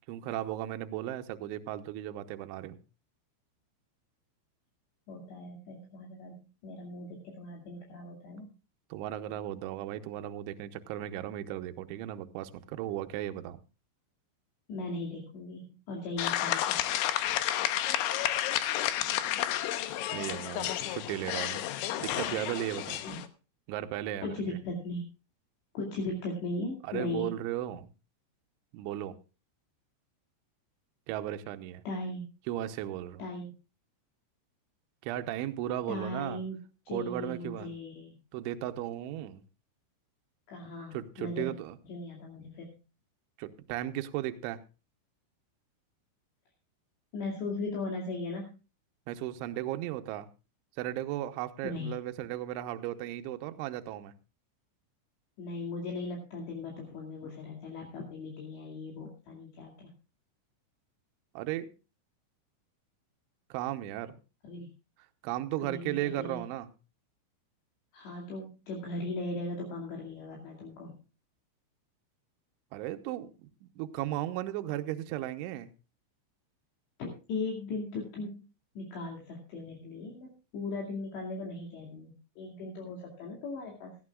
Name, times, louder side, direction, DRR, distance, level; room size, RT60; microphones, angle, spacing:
voice 1, 0.1-2.8 8.9-13.6 20.1-21.6 22.0-23.0 23.7-24.6 26.9-27.9 28.7-29.1 31.1-31.8 32.5-33.2 35.0-36.4 36.9-37.7 38.3-39.4 40.9-41.8 43.4-44.6 49.1-50.3 50.8-54.1 61.3-61.7 63.5-64.2 65.2-66.7 72.7-75.7, right 13 dB, 75° right, 8 dB, 3.1 m, -36 dB
voice 2, 5.1-8.5 14.7-16.8 23.0-23.2 24.2-25.0 25.7-27.3 31.9-32.3 33.2-33.5 35.9-36.6 36.9-38.2 40.5-41.5 41.8-42.8 47.1-48.6 51.6-51.9 55.4-59.9 64.4-64.7 65.6-66.4 67.9-71.0 77.0-78.4 78.8-84.0, left 2 dB, 60° left, -1 dB, 4.3 m, -38 dB
sound 1, 16.2-23.3, left 12 dB, 75° left, 3.0 m, -31 dB
17.5 x 14.5 x 2.4 m, 0.32 s
omnidirectional pair, 6.0 m